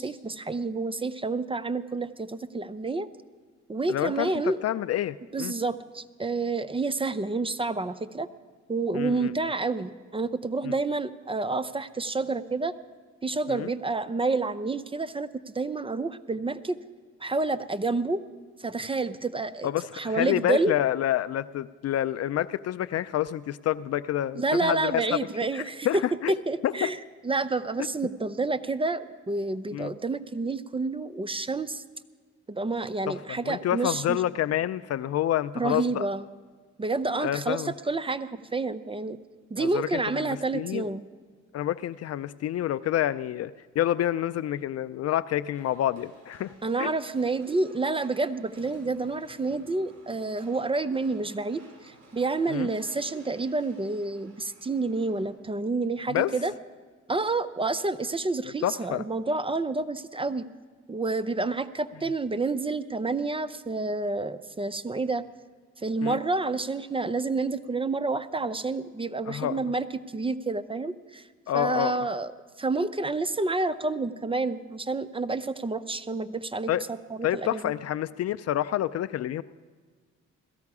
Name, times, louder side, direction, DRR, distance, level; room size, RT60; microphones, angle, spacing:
voice 1, 0.0-3.1 3.7-4.6 5.3-8.3 8.7-12.7 13.2-15.3 15.5-16.8 17.2-18.2 18.6-20.8 24.3-27.0 27.2-31.8 32.5-34.2 35.5-36.2 36.8-39.2 39.5-41.0 46.6-56.5 57.1-60.4 60.9-65.2 65.8-69.9 70.1-71.2 71.5-72.3 72.6-77.7, right 3 dB, 20° right, 13 dB, 0.5 m, -29 dB
voice 2, 3.9-4.3 4.6-5.5 8.9-9.3 10.6-10.7 13.5-13.7 19.6-25.2 25.5-26.3 26.6-26.9 29.7-29.9 33.1-33.2 33.4-36.1 37.2-37.7 39.6-40.9 41.5-43.5 43.8-46.5 46.8-46.9 52.5-52.7 56.1-56.3 58.6-59.0 66.0-66.2 69.3-69.6 71.5-72.1 76.7-76.8 77.2-79.4, left 12 dB, 55° left, 15 dB, 0.4 m, -28 dB
sound 1, 45.5-55.3, right 2 dB, 60° right, 5.3 m, -56 dB
16.5 x 14.0 x 4.8 m, 1.5 s
cardioid pair, 90°, 30 cm